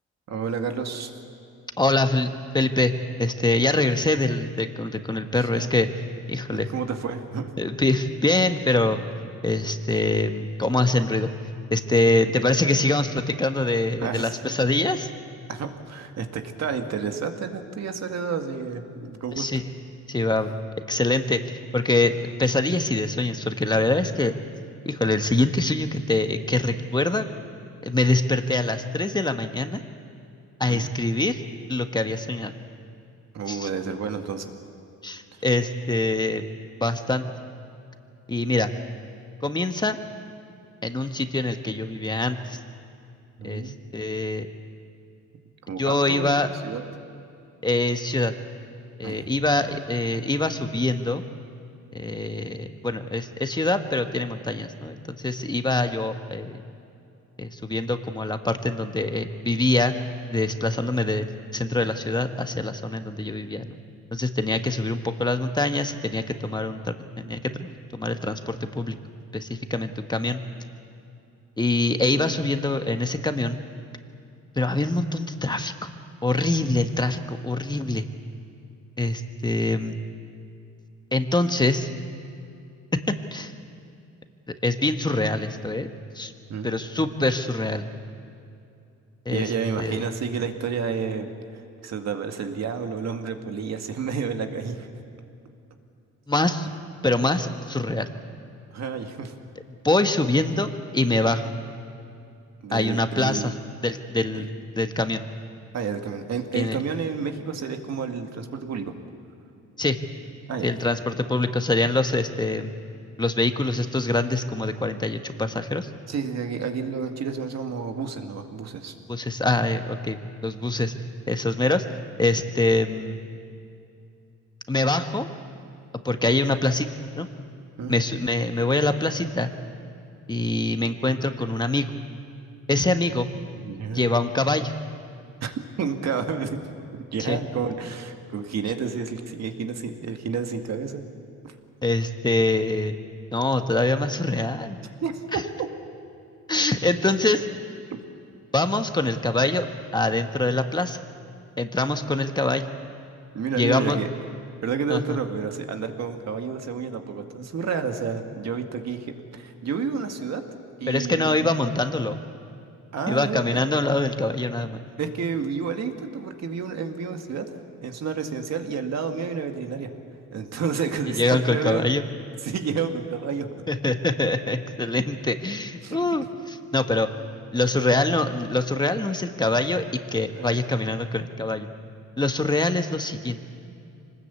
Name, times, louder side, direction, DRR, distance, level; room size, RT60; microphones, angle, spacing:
voice 1, 0.3-1.1 5.5-5.7 6.5-7.6 14.0-14.5 15.5-19.4 30.7-30.9 33.3-34.5 43.4-43.7 45.7-46.3 46.6-46.8 49.0-49.3 67.2-67.7 86.5-86.7 89.3-94.9 98.7-99.3 102.6-103.5 104.3-104.4 105.7-109.0 110.5-110.7 116.1-118.9 127.8-128.0 133.6-134.1 135.4-136.6 137.1-141.0 141.4-141.5 145.0-145.4 147.9-148.0 151.8-152.1 153.3-154.1 154.6-160.4 160.8-161.5 162.9-163.4 165.0-169.9 170.3-171.9 172.4-173.5 175.8-176.0 178.1-178.2 180.4-180.6, right 6 dB, 60° right, 6 dB, 2.1 m, -30 dB
voice 2, 1.8-2.3 2.5-2.9 3.2-5.9 6.3-6.7 7.6-9.0 9.4-11.3 11.7-15.1 19.4-19.6 20.1-20.6 20.9-21.4 21.7-24.4 24.8-27.2 27.8-29.8 30.6-31.4 31.7-32.5 33.5-33.7 35.0-36.4 36.8-37.2 38.3-38.7 39.4-40.0 40.8-42.6 43.4-44.5 45.8-46.5 47.6-48.3 49.0-51.2 51.9-56.6 57.4-59.9 60.3-61.3 61.5-63.8 64.1-69.0 69.3-70.4 71.6-73.6 74.6-75.9 76.2-78.1 79.0-80.0 81.1-81.9 83.1-83.5 84.6-85.9 86.1-86.3 86.6-87.9 89.2-89.5 89.8-90.0 96.3-96.7 97.0-98.1 99.8-101.5 102.7-103.5 103.8-104.5 104.8-105.2 106.5-106.8 109.8-110.0 110.6-112.7 113.2-115.9 119.1-120.9 121.3-121.8 122.2-123.2 124.7-125.3 126.0-126.9 127.2-127.3 127.9-129.5 130.3-131.9 132.7-133.3 133.9-134.7 137.2-137.4 141.8-142.9 143.3-144.8 145.3-145.4 146.5-147.5 148.5-149.7 149.9-151.0 151.6-152.7 153.6-154.0 154.9-155.2 160.9-162.2 163.1-164.8 171.2-172.0 173.7-177.1 177.5-181.7 182.2-183.4, left 2 dB, 15° left, 8 dB, 1.4 m, -24 dB
24.5 x 19.5 x 8.4 m, 2.6 s
cardioid pair, 90°, 30 cm